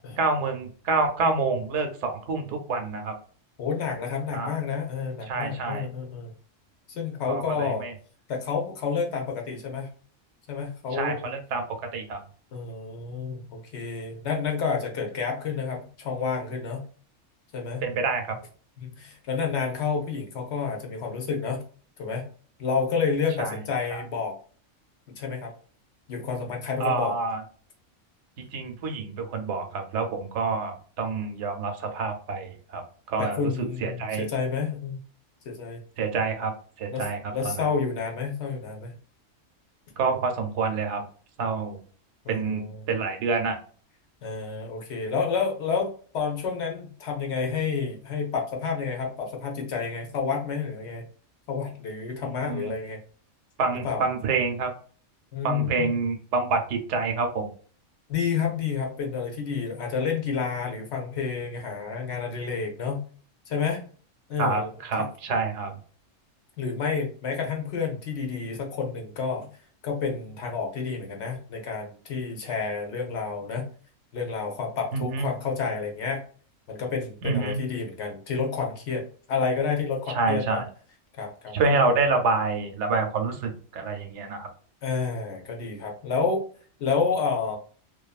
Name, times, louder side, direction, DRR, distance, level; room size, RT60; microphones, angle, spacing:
voice 1, 0.2-3.2 4.3-4.6 5.3-5.9 7.3-7.9 10.9-11.6 11.9-12.2 17.8-18.4 23.4-23.5 23.9-24.0 26.8-27.4 28.4-32.8 33.1-34.2 36.0-36.5 36.8-37.2 37.4-37.6 40.0-41.0 41.4-41.8 42.3-43.6 52.2-52.7 53.6-54.7 55.4-57.5 64.4-65.8 74.9-75.3 77.2-77.6 80.1-80.6 81.5-84.5, right 4 dB, 70° right, 5 dB, 0.8 m, -27 dB
voice 2, 3.6-6.3 6.9-7.8 8.3-9.9 10.5-11.3 12.5-16.8 17.5-17.8 18.8-21.6 22.0-22.3 22.6-24.4 25.2-25.5 26.1-27.2 33.2-35.0 35.4-35.8 36.9-37.1 37.3-39.0 42.2-42.9 44.2-51.1 51.5-53.0 53.7-54.0 55.3-56.0 58.1-63.0 63.5-63.8 64.3-64.7 65.0-65.1 66.6-69.5 69.8-73.6 74.1-76.2 76.7-80.6 81.2-81.9 84.8-86.4 86.8-87.6, left 5 dB, 65° left, 2 dB, 0.8 m, -29 dB
2.6 x 2.3 x 2.3 m, 0.42 s
omnidirectional pair, 1.3 m